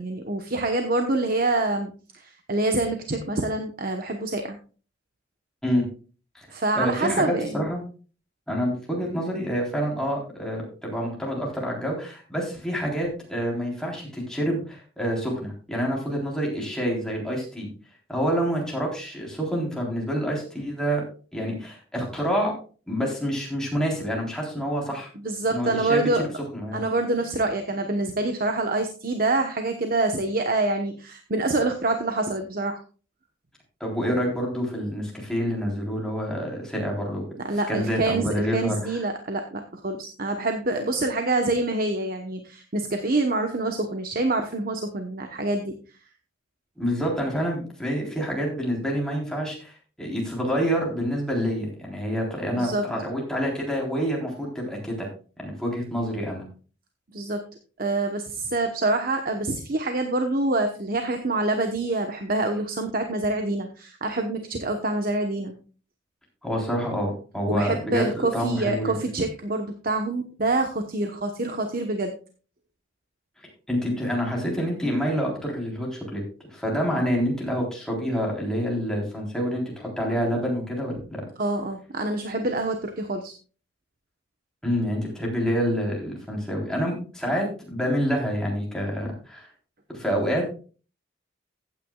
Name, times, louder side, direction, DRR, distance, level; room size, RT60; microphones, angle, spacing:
voice 1, 0.0-4.6 6.5-7.6 25.2-26.2 26.7-32.8 37.5-45.7 52.5-52.8 57.1-57.4 57.8-65.6 67.5-72.1 81.4-83.3, right 2 dB, 45° right, 5 dB, 1.0 m, -26 dB
voice 2, 6.7-7.8 8.5-17.7 18.1-21.0 21.3-22.5 22.9-25.1 25.5-26.2 26.5-26.8 33.8-37.2 37.5-39.0 46.8-55.1 55.4-56.4 66.4-68.9 73.7-76.2 76.5-81.2 84.6-89.5 89.9-90.5, equal, 5° left, -2 dB, 3.6 m, -27 dB
15.0 x 9.4 x 2.3 m, 0.37 s
head